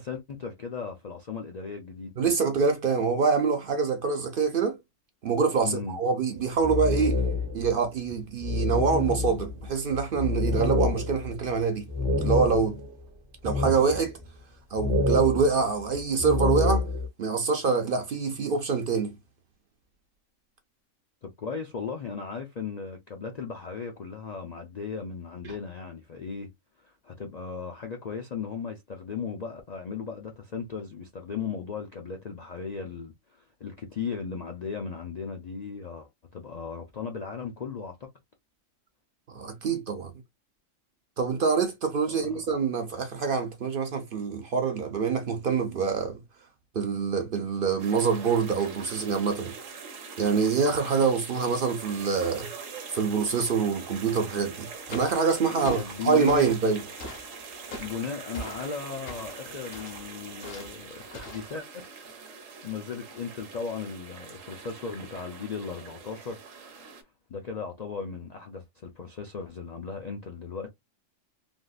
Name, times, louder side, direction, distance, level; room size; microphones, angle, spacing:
voice 1, 0.0-2.1 5.6-6.0 21.2-26.5 26.8-38.1 42.1-42.4 55.4-56.5 57.8-62.1 62.6-66.4 67.3-70.7, left 5 dB, 55° left, 0.4 m, -37 dB
voice 2, 2.2-4.8 5.2-7.2 7.5-11.8 12.2-12.8 13.4-14.2 14.7-16.8 17.2-19.1 39.3-40.1 41.2-46.2 46.7-49.5 50.2-52.5 52.9-56.8, right 5 dB, 55° right, 0.7 m, -25 dB
sound 1, 6.4-7.7 8.1-8.2 8.4-12.9 13.5-14.3 14.8-17.1, left 2 dB, 15° right, 0.8 m, -27 dB
sound 2, 47.8-67.0, right 5 dB, 75° right, 1.2 m, -43 dB
sound 3, 54.7-61.6, left 1 dB, 80° left, 1.3 m, -44 dB
3.5 x 2.4 x 2.3 m
omnidirectional pair, 1.3 m